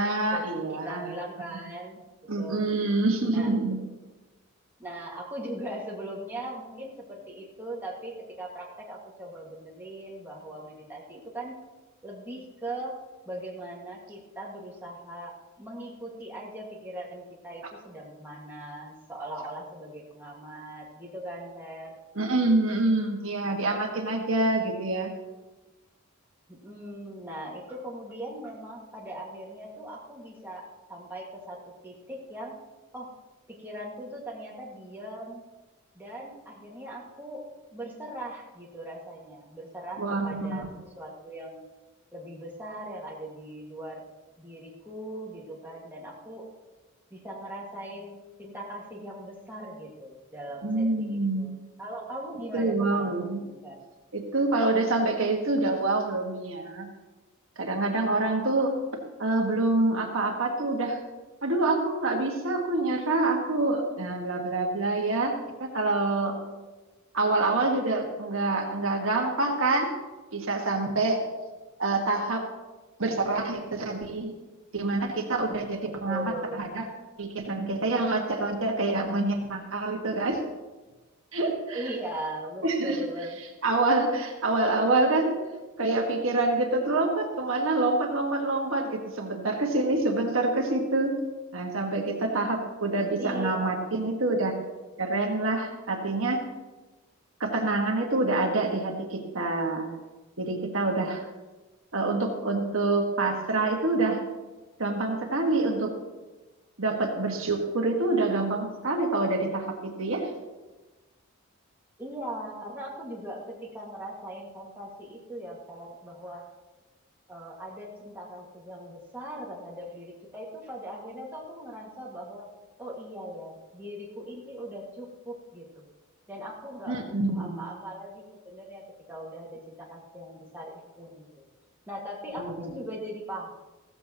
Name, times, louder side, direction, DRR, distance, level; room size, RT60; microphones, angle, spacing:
voice 1, 0.0-1.1 2.3-3.8 22.1-25.1 40.0-40.7 50.6-51.5 52.5-53.4 54.1-56.9 57.6-58.7 59.2-61.0 61.4-65.3 65.6-66.4 67.1-69.9 70.3-71.2 71.8-72.4 73.0-74.3 74.7-76.9 77.2-80.4 81.3-81.8 82.6-83.0 83.6-85.3 85.8-91.1 91.5-94.5 95.0-96.4 97.4-99.9 100.4-101.3 101.9-104.2 104.8-105.9 106.8-110.3 126.9-127.6 132.4-132.7, right 2 dB, 65° right, 2 dB, 1.6 m, -26 dB
voice 2, 0.9-2.0 2.4-2.7 3.3-3.5 4.8-11.5 12.0-13.0 13.3-22.0 23.4-23.6 26.5-32.6 32.9-33.1 33.5-35.4 35.9-41.6 42.1-44.1 44.4-46.5 47.1-53.8 67.2-67.6 75.8-76.6 81.7-83.4 93.2-93.7 112.0-116.5 117.3-122.5 122.8-125.8 126.3-131.3 131.9-133.5, right 1 dB, 10° right, -4 dB, 1.9 m, -40 dB
15.0 x 14.0 x 3.0 m, 1.2 s
head